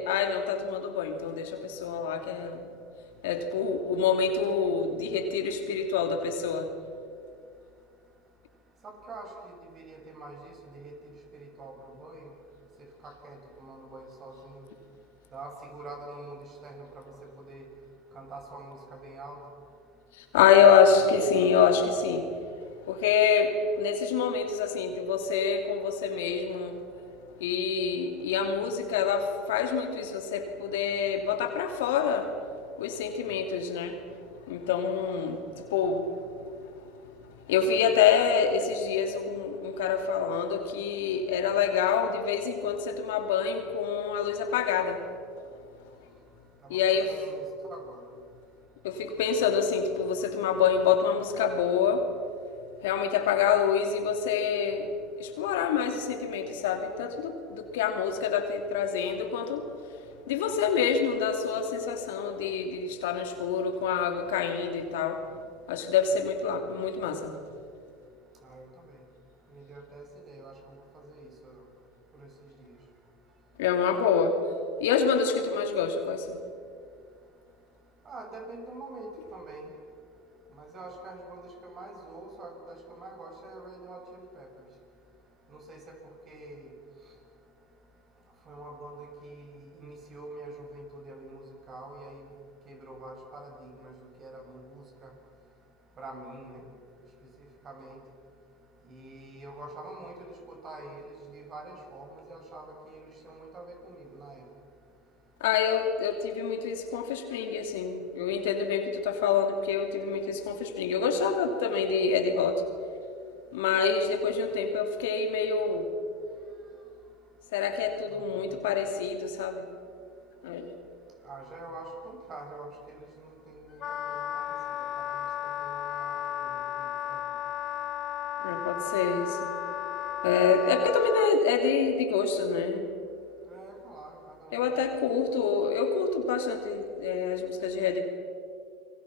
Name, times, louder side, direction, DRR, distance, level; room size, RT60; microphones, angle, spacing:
voice 1, 0.0-2.7 3.2-6.7 20.2-22.3 22.9-26.8 27.4-32.3 32.8-34.0 34.5-36.2 37.5-45.0 46.7-47.1 48.8-52.1 52.8-54.9 55.2-59.7 60.3-65.2 65.7-67.3 73.6-74.3 74.8-76.4 105.4-112.6 113.5-115.9 117.5-119.6 120.4-120.7 128.4-129.5 130.2-132.9 134.5-138.0, left 6 dB, 80° left, 5 dB, 2.7 m, -26 dB
voice 2, 8.8-9.3 9.7-10.9 11.3-12.3 13.0-14.7 15.3-17.0 17.4-17.6 18.1-19.4 46.6-47.4 47.7-48.0 68.4-69.0 69.5-70.5 70.9-71.6 72.2-72.3 72.6-72.7 78.1-79.7 80.5-84.0 84.3-84.5 85.5-85.9 86.3-86.7 88.5-92.2 92.7-93.9 94.2-95.1 96.0-96.6 97.6-98.0 98.9-100.1 100.5-104.4 118.1-118.5 121.2-123.8 124.1-125.2 125.6-127.2 133.5-135.0, right 2 dB, 35° right, 2 dB, 7.5 m, -45 dB
Wind instrument woodwind instrument, 123.8-131.4, left 11 dB, 45° left, 0.9 m, -34 dB
30.0 x 22.5 x 6.0 m, 2.3 s
hypercardioid pair, 90°, 0 cm